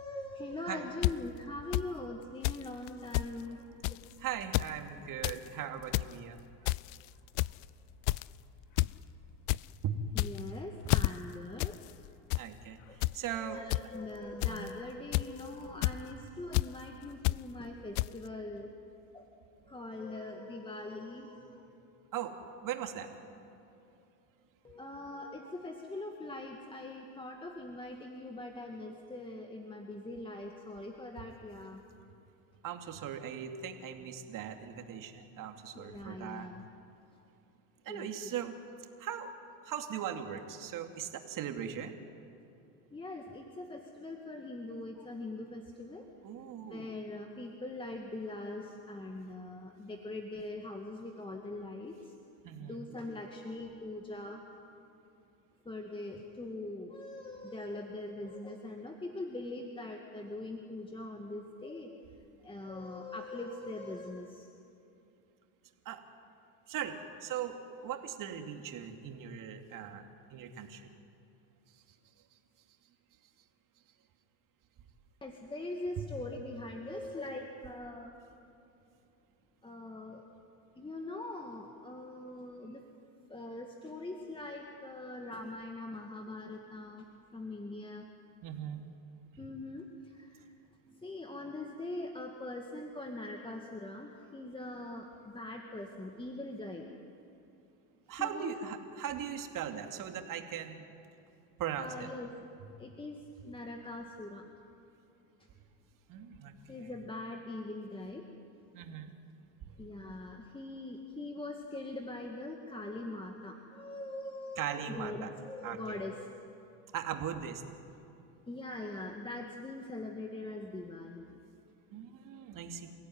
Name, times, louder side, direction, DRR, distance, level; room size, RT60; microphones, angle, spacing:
voice 1, 0.0-4.0 10.1-11.8 12.3-12.4 12.9-13.0 13.3-18.7 19.1-19.3 19.7-21.7 24.6-31.8 35.8-36.6 37.9-38.3 42.9-46.1 46.6-52.2 52.6-54.4 55.7-62.0 62.4-64.5 75.2-78.1 79.6-80.2 80.8-82.8 83.3-87.1 87.3-88.1 89.4-90.5 90.9-96.9 98.2-98.5 101.8-102.4 102.8-104.5 106.7-108.3 109.8-116.4 118.5-121.4, left 2 dB, 10° left, 3 dB, 1.8 m, -42 dB
sound 1, 1.0-1.1 1.7-1.8 2.4-2.6 2.9-3.0 3.1-3.3 3.8-4.0 4.4-4.7 5.1-5.4 5.8-6.1 6.7-7.0 7.4-7.6 8.1-8.3 8.8-8.9 9.2-9.6 10.1-10.5 10.9-11.1 11.6-11.7 12.0-12.4 13.0-13.1 13.7-13.8 14.4-14.7 15.1-15.4 15.8-16.0 16.5-16.7 17.2-17.4 18.0-18.1, left 22 dB, 60° left, 0.5 m, -29 dB
voice 2, 4.2-6.7 9.8-10.0 12.4-13.6 14.5-14.7 22.1-23.1 32.6-36.5 37.8-38.6 39.0-39.3 39.6-42.0 46.2-46.9 52.4-52.9 65.8-66.0 66.7-71.0 71.7-71.8 76.0-76.1 88.4-88.8 89.3-89.4 98.1-100.9 101.6-102.1 106.1-106.9 108.7-109.1 109.6-109.7 114.6-115.3 115.6-116.0 116.9-117.6 121.9-122.9, right 9 dB, 45° right, 5 dB, 2.7 m, -39 dB
28.5 x 16.5 x 9.6 m, 2.8 s
supercardioid pair, 110°, 44 cm